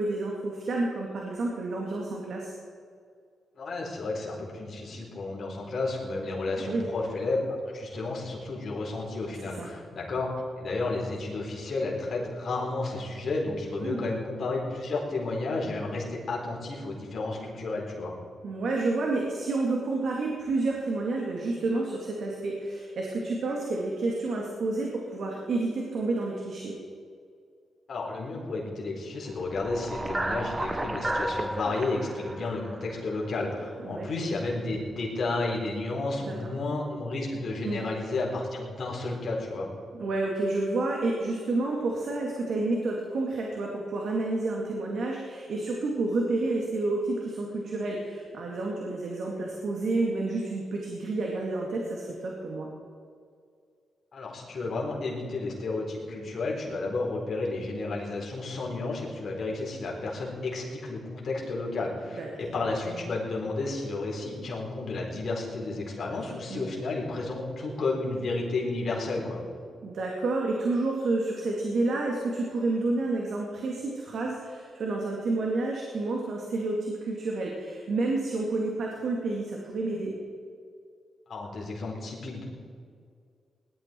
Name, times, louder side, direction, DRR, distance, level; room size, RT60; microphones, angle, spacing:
voice 1, 0.0-2.5 6.6-6.9 9.5-9.6 13.8-14.1 18.4-26.7 33.8-34.1 36.3-36.4 37.6-37.8 39.9-52.7 62.2-62.3 66.5-66.6 69.8-80.1, right 2 dB, 65° right, -1 dB, 2.3 m, -29 dB
voice 2, 3.6-18.1 27.9-39.7 54.1-69.4 81.3-82.4, left 2 dB, 55° left, -2 dB, 4.1 m, -32 dB
sound 1, 29.4-33.7, right 1 dB, 20° right, 1.1 m, -33 dB
18.0 x 12.0 x 4.6 m, 2.2 s
cardioid pair, 80°, 0 cm